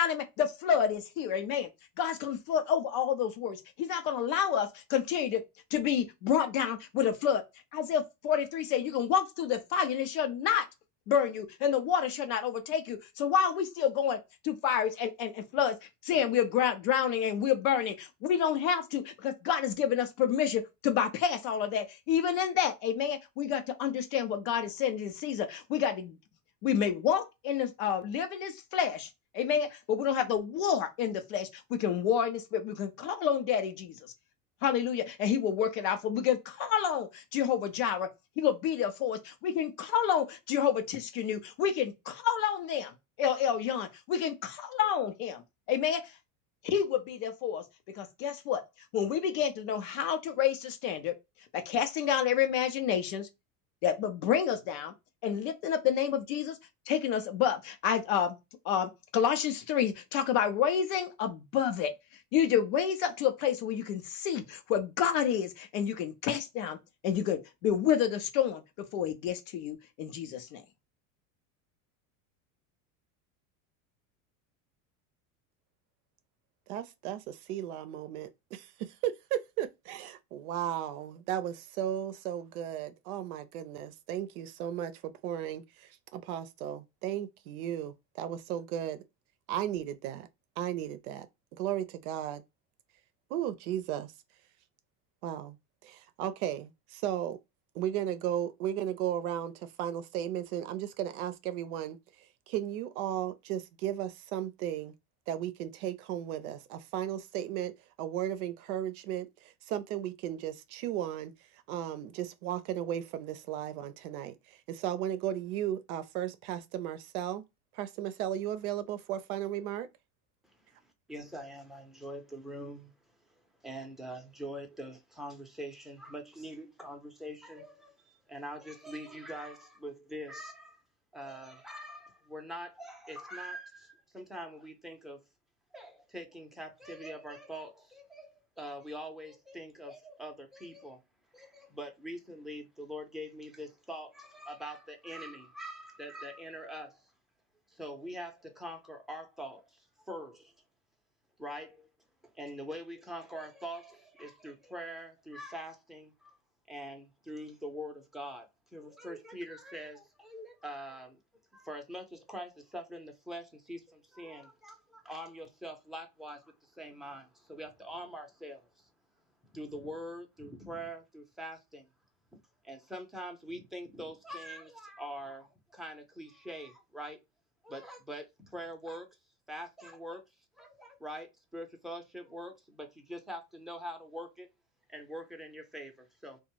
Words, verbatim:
Amen. The flood is here. Amen. God's going to flood over all those words. He's not going to allow us continue to, to be brought down with a flood. Isaiah forty-three says you can walk through the fire and it shall not burn you, and the water shall not overtake you. So while we still going through fires and, and, and floods, saying we're ground, drowning and we're burning, we don't have to, because God has given us permission to bypass all of that. Even in that, amen, we got to understand what God is saying in this season. We got to, we may walk in this, uh, live in this flesh, amen, but we don't have to war in the flesh. We can war in the spirit. We can call on Daddy Jesus. Hallelujah. And he will work it out for us. We can call on Jehovah Jireh. He will be there for us. We can call on Jehovah Tiskenu. We can call on them, El Elyon. We can call on him. Amen. He will be there for us, because guess what? When we begin to know how to raise the standard by casting down every imaginations that will bring us down and lifting up the name of Jesus, taking us above. I, uh, uh, Colossians three talk about raising above it. You need to raise up to a place where you can see where God is, and you can cast down and you can bewither the storm before it gets to you, in Jesus' name. That's that's a Selah moment. Wow, that was so, so good. Oh my goodness. Thank you so much for pouring, Apostle. Thank you. That was so good. I needed that. I needed that. Glory to God. Oh, Jesus. Wow. Okay, so we're gonna go, we're gonna go around to final statements, and I'm just gonna ask everyone, can you all just give us something that we can take home with us? A final statement, a word of encouragement, something we can just chew on, um, just walking away from this live on tonight. And so I want to go to you uh, first, Pastor Marcel. Pastor Marcel, are you available for a final remark? Yes, I am. I enjoyed the room and uh, enjoyed the conversation, much needed conversation. And I'll just leave you guys with this. Uh, we're not, it's not, sometimes when we think of taking captivity of our thoughts, uh, we always think of other people. But recently, the Lord gave me this thought about the enemy, that the inner us. So we have to conquer our thoughts first, right? And the way we conquer our thoughts is through prayer, through fasting, and through the Word of God. First Peter says, um, for as much as Christ has suffered in the flesh and ceased from sin, arm yourself likewise with the same mind. So we have to arm ourselves through the Word, through prayer, through fasting. And sometimes we think those things are kind of cliche, right? But but prayer works, fasting works, right? Spiritual fellowship works, but you just have to know how to work it and work it in your favor. So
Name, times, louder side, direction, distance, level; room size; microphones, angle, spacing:
voice 1, 0.0-1.7 2.0-5.4 5.7-7.4 7.7-10.7 11.1-14.2 14.4-15.8 16.0-26.2 26.6-29.1 29.3-34.1 34.6-38.1 38.4-45.4 45.7-46.1 46.6-47.6 47.9-48.6 48.9-51.1 51.5-53.3 53.8-54.9 55.2-56.6 56.9-58.4 58.6-61.9 62.3-66.8 67.0-70.6, left 9 dB, 65° left, 0.7 m, -29 dB
voice 2, 76.7-89.0 89.5-90.3 90.6-91.3 91.5-92.4 93.3-94.1 95.2-95.6 95.8-97.4 97.7-102.0 102.5-104.9 105.3-107.7 108.0-111.3 111.7-117.4 117.7-119.9, right 11 dB, 80° right, 0.6 m, -35 dB
voice 3, 120.4-120.8 121.1-122.9 123.6-130.8 131.1-135.2 135.7-141.0 141.3-147.1 147.7-150.5 151.4-151.9 152.3-156.3 156.7-158.5 158.7-161.2 161.5-168.9 169.5-171.9 172.6-177.2 177.6-179.1 179.5-180.2 180.6-184.5 184.9-186.4, equal, ahead, 0.6 m, -44 dB
2.4 x 2.3 x 3.0 m
supercardioid pair, 105°, 43 cm